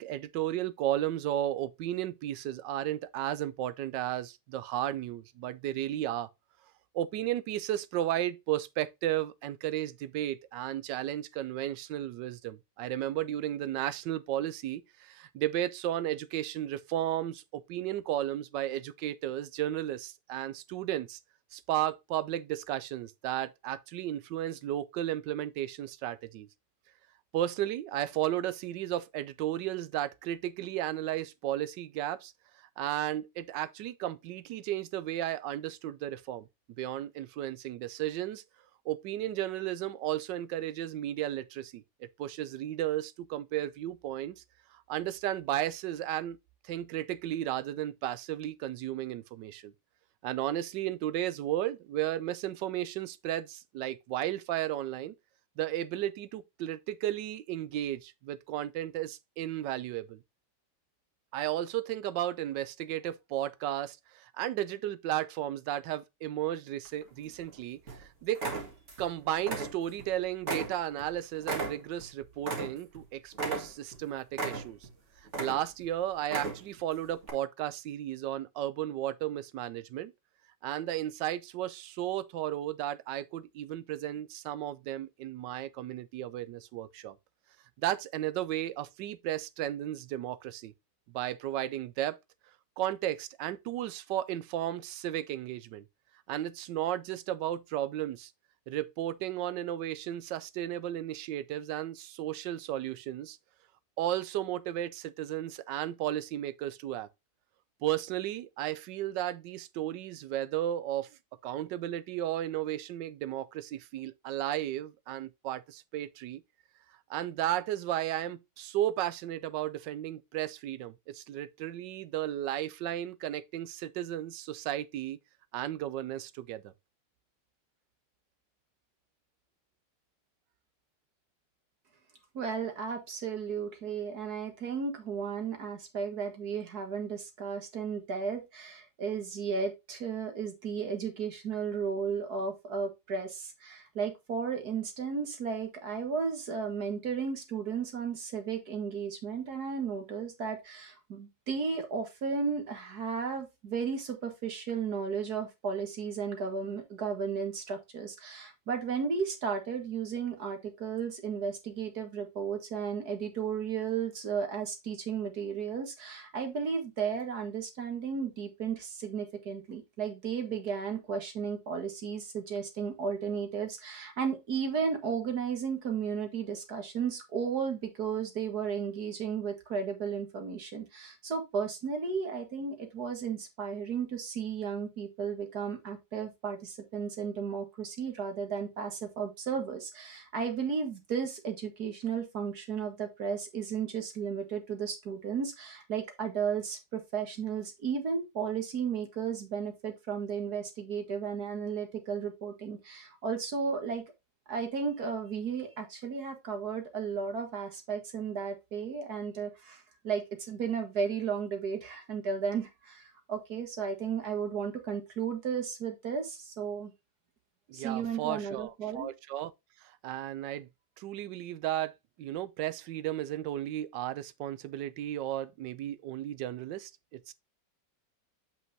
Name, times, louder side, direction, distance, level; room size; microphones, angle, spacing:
voice 1, 0.0-6.3 6.9-21.2 21.5-26.5 27.3-32.3 32.8-36.4 36.8-38.4 38.9-44.3 44.7-46.4 46.6-49.7 50.2-55.1 55.6-60.2 61.3-68.4 69.0-74.8 75.4-80.1 80.6-87.2 87.8-90.7 91.1-92.2 92.8-95.8 96.3-98.3 98.7-103.4 104.0-107.1 107.8-111.1 111.4-116.4 117.1-125.2 125.5-126.7 217.7-219.5 219.8-220.7 221.0-221.9 222.2-227.3, right 13 dB, 90° right, 1.3 m, -34 dB
sound 1, 66.8-67.5 67.9-68.0 68.3-69.1 69.4-70.1 70.4-73.0 73.3-74.0 74.3-74.9 75.3-75.9 76.2-76.8 77.2-77.3, right 3 dB, 40° right, 2.1 m, -35 dB
voice 2, 132.3-204.1 204.5-216.9 217.7-219.1, right 6 dB, 60° right, 2.1 m, -34 dB
7.7 x 5.6 x 2.6 m
omnidirectional pair, 1.9 m